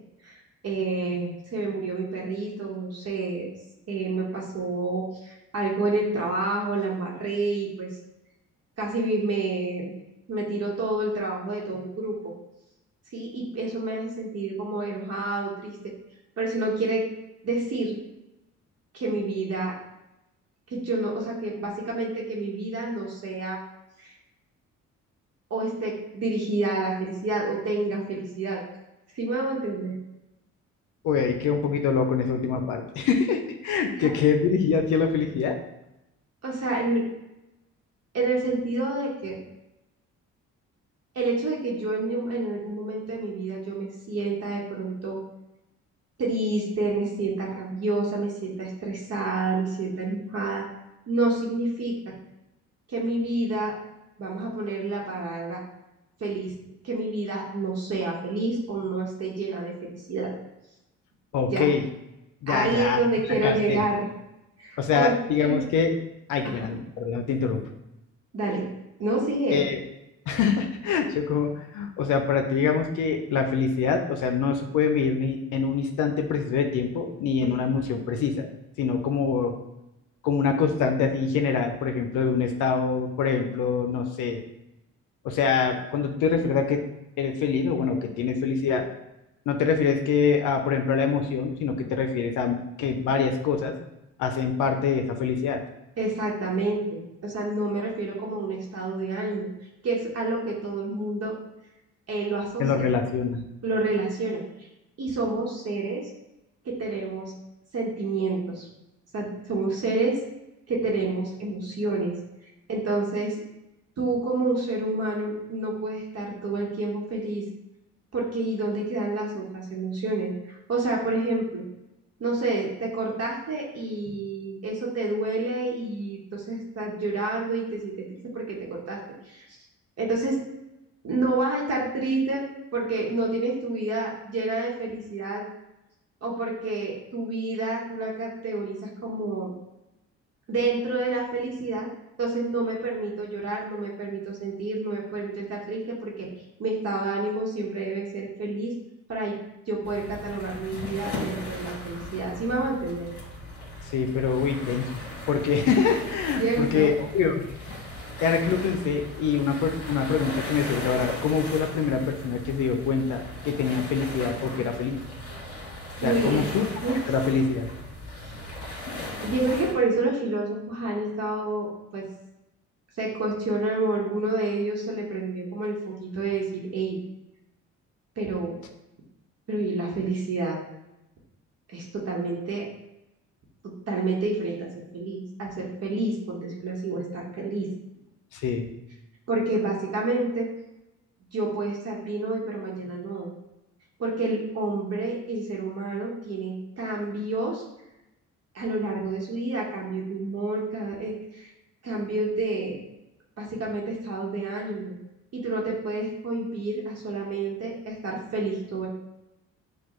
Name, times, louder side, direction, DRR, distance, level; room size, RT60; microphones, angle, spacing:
voice 1, 0.6-3.5 3.9-7.9 8.8-10.0 10.3-12.3 13.1-15.7 16.4-17.0 17.4-18.0 18.9-19.7 20.7-23.6 24.0-24.1 25.5-28.6 29.1-30.0 34.0-34.1 36.4-37.0 38.1-39.4 41.1-45.2 46.2-50.6 51.1-52.1 52.9-53.7 54.2-55.6 56.2-56.5 56.8-60.3 61.5-61.7 62.5-64.1 64.6-65.1 65.4-65.6 66.4-66.7 68.3-68.6 69.0-69.6 77.4-77.5 96.0-99.5 99.8-101.3 102.1-102.9 103.6-104.4 105.0-106.1 106.6-107.3 107.7-108.7 109.1-110.2 110.7-112.1 112.7-113.3 114.0-117.4 118.1-121.6 122.2-127.9 128.3-129.4 130.0-130.4 131.0-132.4 132.7-135.4 136.2-139.5 140.5-141.9 142.2-146.3 146.6-148.7 149.1-149.4 149.7-153.1 156.4-156.9 166.0-166.5 166.8-167.0 169.2-172.0 173.0-177.0 178.2-178.6 179.5-180.6 181.7-182.7 183.9-184.7 184.9-187.7 189.3-190.5 191.3-193.3 194.0-197.6 198.5-201.5 201.8-202.8 203.4-205.0 205.3-208.9, right 2 dB, 55° right, -2 dB, 1.0 m, -28 dB
voice 2, 31.0-35.6 61.3-61.8 62.4-63.0 63.4-63.8 64.8-65.9 66.3-67.6 69.5-69.8 70.3-78.5 78.8-79.5 80.2-84.4 85.2-86.8 87.2-88.9 89.5-93.7 94.2-95.6 102.6-103.4 153.8-154.9 155.3-157.4 158.2-165.0 166.0-166.7 167.1-167.7 188.3-188.7, left 6 dB, 80° left, 5 dB, 0.5 m, -25 dB
sound 1, 149.8-169.7, left 1 dB, 50° left, 1.5 m, -37 dB
6.3 x 2.3 x 3.0 m, 0.89 s
cardioid pair, 90°, 30 cm